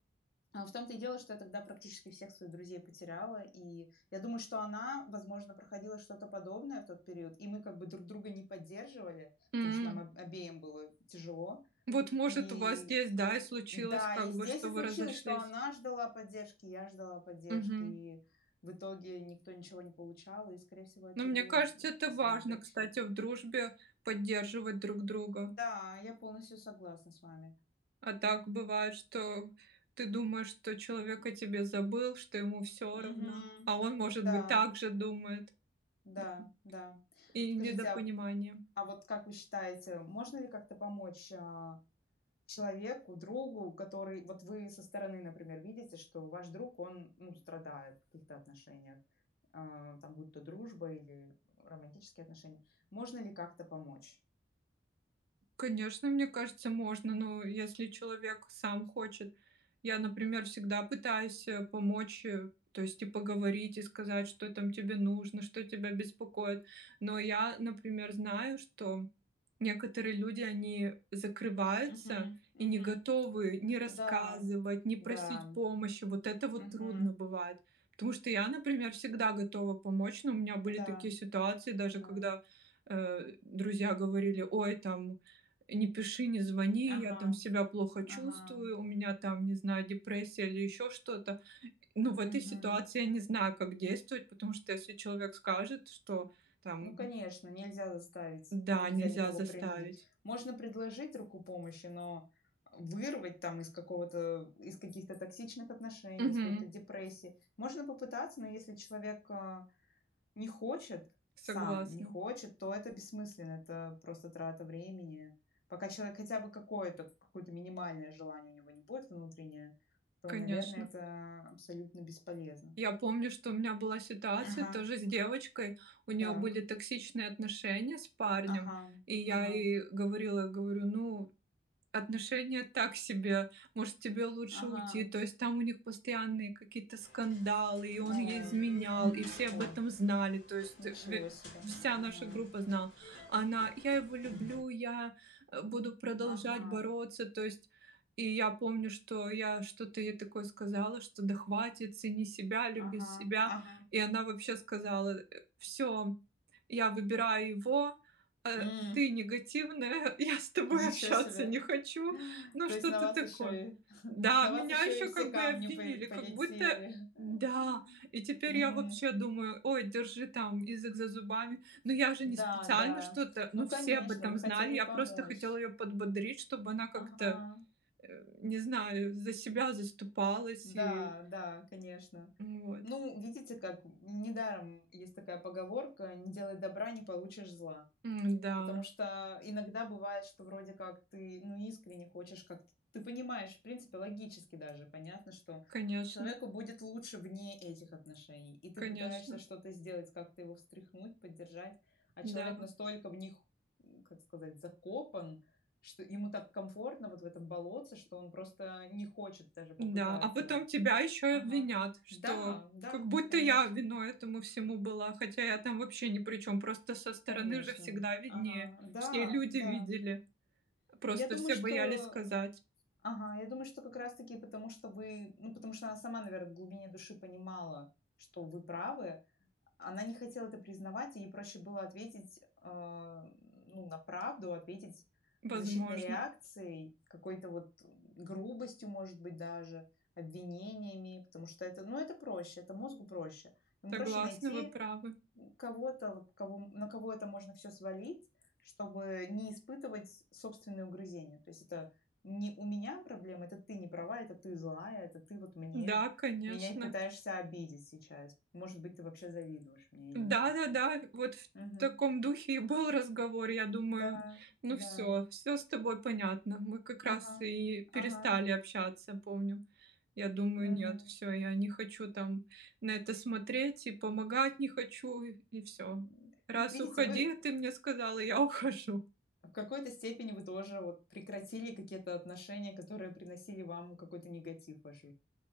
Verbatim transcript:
А в том-то и дело, что я тогда практически всех своих друзей потеряла, и я думаю, что она, возможно, проходила что-то подобное в тот период, и мы как бы друг друга не поддерживали, потому что нам М. об обеим было тяжело. Вот, может, у вас И здесь, да, и случилось, да, и как бы, здесь что и вы случилось, что разошлись. она ждала поддержки, я ждала поддержки, Мгм. и в итоге никто ничего не получал, и, скорее всего, Ну, это мне было кажется, это самое важно, точное. кстати, в дружбе поддерживать друг друга. Да, я полностью согласна с вами. А так бывает, что ты думаешь, что человек о тебе забыл, что ему все равно, Мгм. а он, может быть, Да, так же думает. да, да. И Скажите, а недопонимание. а вот как вы считаете, можно ли как-то помочь, а, человеку, другу, который вот вы со стороны, например, видите, что ваш друг, он, ну, страдает в каких-то отношениях, а, там, будь то дружба или романтические отношения. Можно ли как-то помочь? Конечно, мне кажется, можно, но если человек сам хочет. Я, например, всегда пытаюсь э, помочь, э, то есть и поговорить, и сказать, что там тебе нужно, что тебя беспокоит. Но я, например, знаю, что некоторые люди, они закрываются Мгм, и не мгм. готовы ни Да, рассказывать, ни просить да. помощи. Вот это вот трудно Мгм. бывает. Потому что я, например, всегда готова помочь, но у меня были такие Да, ситуации, даже да. когда э, друзья говорили: ой, там, не пиши, не звони, я Ага, там себя плохо ага. чувствую, у меня там, не знаю, депрессия или еще что-то. Ну, в этой Мгм. ситуации я не знаю, как действовать, потому что если человек скажет, что Ну, там, конечно, нельзя заставить, да, нельзя нельзя никого принудить. заставить. Можно предложить руку помощи, но вырвать там из какого-то, из каких-то токсичных отношений, из какой-то Мгм. депрессии. Можно попытаться, но если человек а, не хочет, сам не Согласна. хочет, то это бессмысленно, это просто трата времени. Пока человек хотя бы какое-то, какое-то минимальное желание у него не будет внутреннее, то, наверное, Конечно. это абсолютно бесполезно. Я помню, что у меня была ситуация Ага, тоже с девочкой. У нее так, были токсичные отношения с парнем, ага, и я ага, ей говорила, говорю: "Ну, отношения так себе, может, тебе лучше уйти". ага. То есть там у них постоянные какие-то скандалы, и он ей Ой, изменял, и все об этом знали. То есть э, ве- ничего себе. вся наша Ага, группа знала. Она: "Я его люблю, я э, буду продолжать ага, бороться". То есть и я помню, что я что-то ей такое сказала, что да хватит, цени себя, люби ага, себя. ага. И она вообще сказала: все, я выбираю его, э, М, ты негативная, я с тобой Ничего общаться себе. не хочу. Ну, То есть на что-то вас такое. еще и Да, на вас меня еще и еще все как бы камни по- обвинили, как будто полетели. да. И теперь я Мгм. вообще думаю: ой, держи там язык за зубами. Но я же не Да, специально да. что-то, ну, Ну, все об конечно, этом вы знали. хотели Я просто хотела помочь. ее подбодрить, чтобы она как-то, Ага. э, не знаю, за себя заступалась и Да, да, конечно. вот. Ну, видите, как недаром есть такая поговорка: "Не делай добра, не получишь зла". М-да. Потому что иногда бывает, что вроде как ты, ну, искренне хочешь как-то, ты понимаешь, в принципе, логически даже понятно, что Конечно, человеку будет лучше вне этих отношений, и ты пытаешься конечно. что-то сделать, как-то его встряхнуть, поддержать, а Да, человек настолько в них, м, как сказать, закопан, что ему так комфортно вот в этом болоте, что он просто не хочет даже да. А попытаться. потом тебя еще и Ага. обвинят, что Да, как да, будто я конечно, виной этому всему была, хотя я там вообще ни при чём. Просто со стороны же конечно. всегда виднее. Ага. Все Да, люди да. видели. Я Просто думаю, все боялись что сказать. Ага, я думаю, что как раз таки потому, что вы, ну, потому что она сама, наверное, в глубине души понимала, что вы правы. Она не хотела это признавать, и ей проще было ответить, а, ну, на правду, ответить защитной Возможно. реакцией, какой-то вот грубостью, может быть, даже, обвинениями, потому что это, ну, это проще, это мозгу проще. Ему проще Согласна, вы найти правы. кого-то, вот кого, на кого это можно все свалить, чтобы не испытывать собственные угрызения. То есть это не у меня проблема, это ты не права, это ты злая, это ты вот мне Да, меня конечно. пытаешься обидеть сейчас. Может быть, ты вообще завидуешь мне или еще что-то. Да-да-да, вот в Мгм. таком духе и был разговор. Я думаю, Да, ну да. все, все с тобой понятно. Мы как раз Ага, и ага. перестали общаться, помню. Я думаю, нет, Мгм. все, я не хочу там на это смотреть и помогать не хочу, и все. Вот Раз видите, вы уходи, ты мне сказала, я ухожу. в какой-то степени вы тоже вот прекратили какие-то отношения, которые приносили вам какой-то негатив в вашу жизнь.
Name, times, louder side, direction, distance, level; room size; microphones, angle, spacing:
voice 1, 0.5-9.3 9.6-11.6 12.3-12.9 13.7-18.2 18.6-21.6 22.2-22.4 22.8-22.9 25.6-27.5 32.9-33.7 34.2-34.6 36.0-37.3 37.6-38.0 38.8-41.8 42.5-47.9 48.3-49.0 49.5-51.3 51.6-52.6 52.9-54.2 71.9-73.0 73.9-74.5 75.0-75.6 76.5-77.1 80.7-81.1 82.0-82.3 86.9-87.4 88.1-88.7 92.3-92.8 96.8-98.4 98.7-102.2 102.7-107.3 107.6-109.6 110.4-111.0 111.5-115.3 115.7-117.1 117.3-119.7 120.2-122.7 124.4-124.8 126.2-126.5 128.5-129.0 129.3-129.7 134.5-135.1 138.0-138.7 139.5-139.8 140.8-141.7 142.0-142.5 146.2-146.9 152.8-153.8 158.6-159.0 160.7-161.7 162.1-164.1 164.4-168.0 168.4-169.0 172.3-173.2 173.6-175.3 176.9-177.6 180.6-182.3 182.8-187.8 188.7-192.6 192.9-195.6 196.1-201.7 202.2-203.4 203.8-204.0 204.3-205.4 205.8-210.6 211.3-211.7 212.1-213.0 213.3-213.6 217.3-218.0 218.3-219.9 221.1-222.2 223.0-227.9 228.3-229.2 229.8-232.3 232.6-234.9 235.5-239.8 240.2-243.4 243.8-244.7 245.4-248.2 248.8-251.9 252.2-256.0 256.5-260.3 261.5-261.9 264.0-264.4 264.7-265.1 267.0-267.4 267.9-268.4 270.6-271.1 275.8-277.2 279.5-285.1, left 3 dB, 55° left, 0.6 m, -43 dB
voice 2, 9.5-10.0 11.9-15.4 17.5-17.9 21.2-23.7 24.1-25.5 28.0-29.5 30.0-35.4 37.3-38.6 55.6-58.4 58.6-59.2 59.8-62.5 62.7-69.1 69.6-72.3 72.6-77.5 78.0-82.4 82.9-85.2 85.7-91.7 92.0-96.3 96.6-97.0 98.5-99.3 99.6-99.9 106.2-106.6 111.5-112.1 120.3-120.9 122.8-128.7 129.1-131.3 131.9-141.2 141.8-147.5 148.2-153.5 153.9-156.1 156.7-157.9 158.4-158.7 159.0-163.6 164.1-166.8 167.2-172.4 172.7-177.4 178.1-181.1 182.4-182.8 188.0-188.8 195.7-196.3 198.8-199.4 202.2-202.5 209.8-212.5 212.9-218.7 219.1-220.2 221.0-222.5 235.4-236.0 243.9-245.1 255.7-256.9 260.1-261.5 261.8-264.2 264.6-269.6 270.2-271.0 271.2-276.1 276.5-279.0, right 4 dB, 60° right, 0.4 m, -36 dB
sound 1, 137.0-144.6, right 2 dB, 90° left, 1.4 m, -47 dB
3.1 x 2.2 x 3.0 m
head